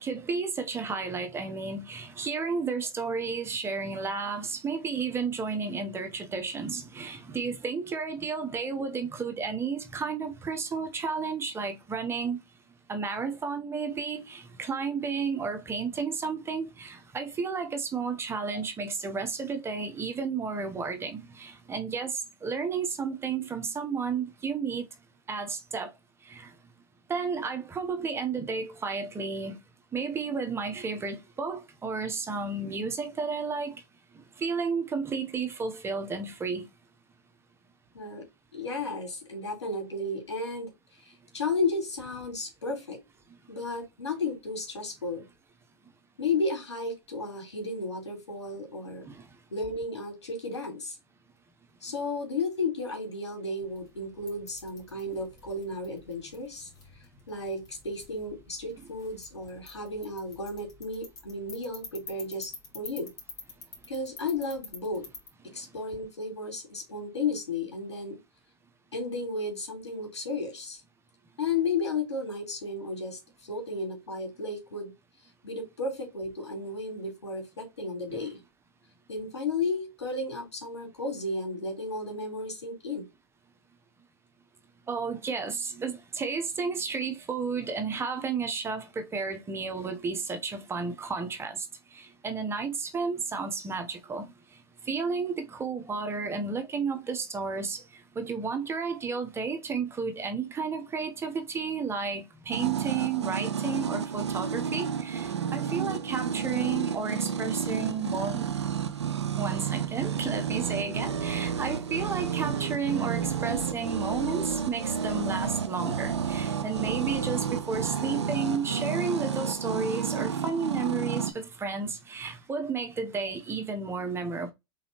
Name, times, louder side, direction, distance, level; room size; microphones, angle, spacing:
voice 1, 0.0-12.4 12.9-24.9 25.3-25.9 26.2-26.5 27.1-29.5 29.9-33.8 34.4-36.7 49.0-49.3 78.1-78.2 84.9-91.7 91.9-94.3 94.9-108.5 109.4-124.5, right 5 dB, 20° right, 0.9 m, -32 dB
voice 2, 38.5-40.7 41.0-43.0 43.5-45.3 46.2-49.1 49.5-51.0 51.8-56.7 57.3-63.1 63.9-65.1 65.5-68.2 68.9-70.8 71.4-74.9 75.4-78.4 79.1-83.1, left 3 dB, 85° left, 2.9 m, -33 dB
sound 1, 53.6-65.3, left 3 dB, 25° left, 2.5 m, -49 dB
sound 2, 102.5-121.3, right 7 dB, 90° right, 0.5 m, -31 dB
4.0 x 3.9 x 3.0 m
hypercardioid pair, 105°, 14 cm